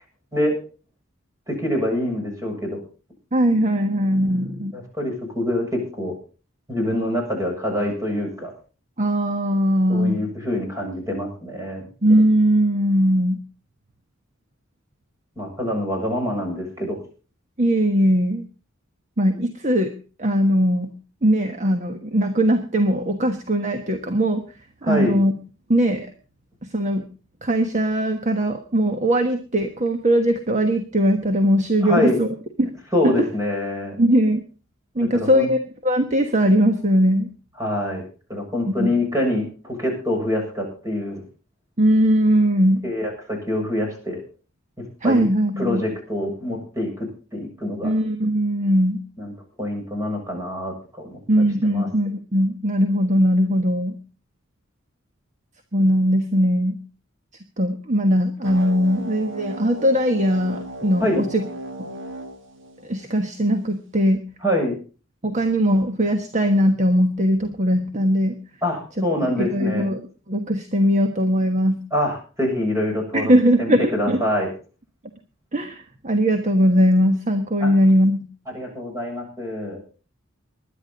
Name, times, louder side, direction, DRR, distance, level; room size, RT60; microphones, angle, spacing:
voice 1, 1.5-2.8 4.7-6.1 6.7-8.5 9.9-11.9 15.4-17.0 24.8-25.2 31.8-32.2 32.9-34.0 35.1-35.5 37.6-38.0 38.3-41.2 42.8-44.2 45.0-45.3 45.6-47.9 49.2-49.3 49.6-51.2 51.6-51.9 61.0-61.2 64.4-64.8 68.6-69.9 71.9-73.3 73.6-74.5 77.6-77.7 78.5-79.8, left 1 dB, 15° right, 1 dB, 7.3 m, -25 dB
voice 2, 3.3-4.7 9.0-10.2 12.0-13.4 17.6-18.4 19.2-19.9 20.2-20.9 21.2-24.4 24.8-25.3 25.7-26.1 26.7-27.0 27.4-32.3 32.6-32.7 33.0-33.3 34.0-34.4 34.9-35.6 35.8-37.3 38.8-38.9 41.8-42.8 45.0-45.8 47.8-49.0 51.3-54.0 55.7-56.8 57.6-61.4 62.9-64.2 65.2-68.4 69.0-70.0 70.3-71.8 73.1-74.2 75.5-78.2, equal, 40° right, 6 dB, 1.4 m, -20 dB
sound 1, 58.4-63.4, right 1 dB, 70° right, 2.1 m, -36 dB
20.5 x 11.5 x 4.0 m, 0.37 s
head